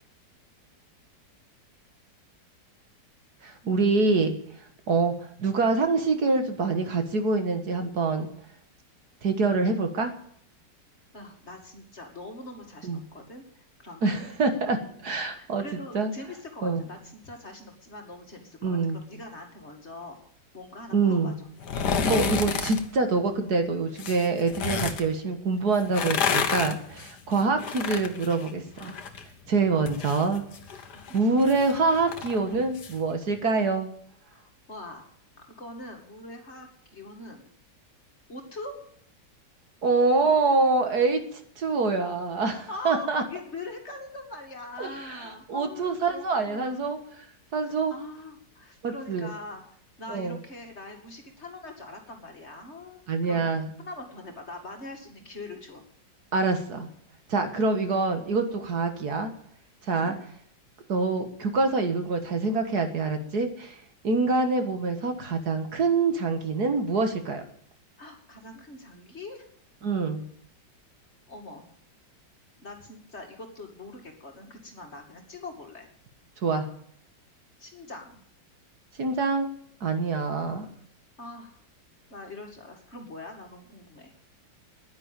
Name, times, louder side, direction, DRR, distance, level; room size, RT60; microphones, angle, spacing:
voice 1, 3.4-4.4 4.9-8.3 9.2-10.1 12.8-13.0 14.0-15.6 15.9-16.1 16.6-16.8 18.6-19.0 20.9-21.3 22.1-28.9 29.5-30.4 31.1-33.9 39.8-43.2 44.8-47.0 47.5-47.9 48.8-49.3 50.1-50.4 53.1-53.7 56.3-56.9 57.3-59.3 59.8-60.2 60.9-63.8 64.0-67.4 69.8-70.2 76.4-76.7 79.0-79.5 79.8-80.7, right 3 dB, 60° right, 7 dB, 2.1 m, -25 dB
voice 2, 11.1-14.3 14.7-20.2 20.5-21.5 28.8-28.9 29.6-29.9 31.1-31.2 34.3-35.1 35.4-37.5 38.3-38.8 42.5-46.9 47.7-49.6 50.0-53.5 53.8-55.8 60.0-60.2 68.0-69.5 71.3-71.6 72.6-75.9 77.6-78.2 81.2-81.6 82.1-84.1, left 2 dB, 35° left, 3 dB, 2.5 m, -43 dB
sound 1, 21.6-22.8 24.0-25.0 25.8-29.2 29.5-33.0 33.3-33.4, left 5 dB, 65° left, 1.9 m, -30 dB
10.5 x 10.5 x 8.9 m, 0.66 s
omnidirectional pair, 2.0 m